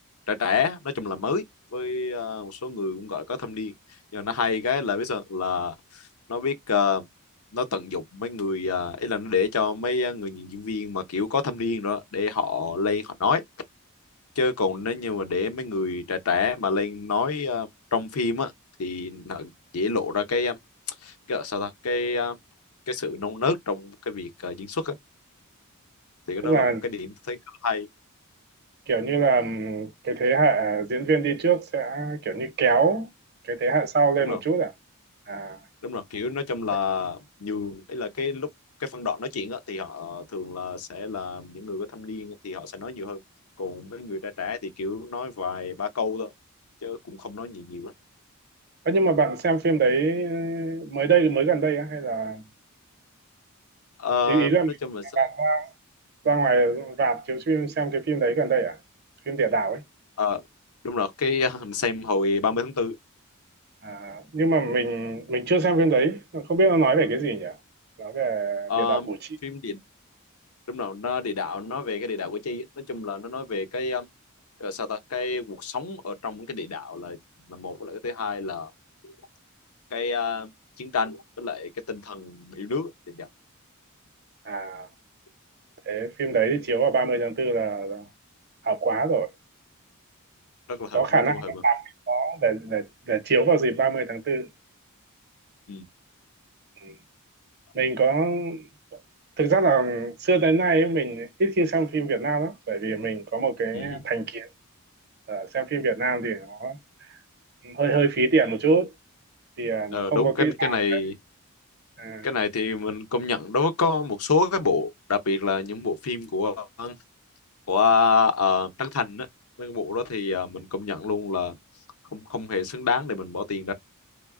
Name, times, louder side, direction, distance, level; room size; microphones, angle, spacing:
voice 1, 0.3-1.4 1.7-3.7 4.1-7.1 7.5-13.4 14.4-18.5 18.8-20.6 20.9-22.4 22.9-25.0 26.3-27.9 34.2-34.4 35.8-38.5 38.8-43.2 43.6-46.3 46.8-47.9 54.0-54.5 54.8-55.0 60.2-60.4 60.8-63.0 68.7-69.1 69.4-69.8 70.7-74.1 74.6-77.2 77.5-78.7 79.0-79.1 79.9-80.5 80.8-83.3 90.7-91.6 95.7-95.9 103.7-104.0 109.9-111.2 112.2-117.0 117.7-119.3 119.6-121.6 122.1-123.7, left 4 dB, 85° left, 0.7 m, -28 dB
voice 2, 26.4-26.8 28.9-33.1 33.5-34.7 35.3-35.6 48.8-52.4 54.3-54.7 55.2-55.7 56.2-58.8 59.3-59.8 63.8-67.5 68.0-69.2 84.5-84.9 85.9-88.0 88.6-89.3 90.9-94.5 96.8-96.9 97.7-98.7 99.4-104.5 105.3-106.8 107.6-108.9 109.6-111.0 112.0-112.3, right 4 dB, 50° right, 0.7 m, -24 dB
3.1 x 2.1 x 3.5 m
head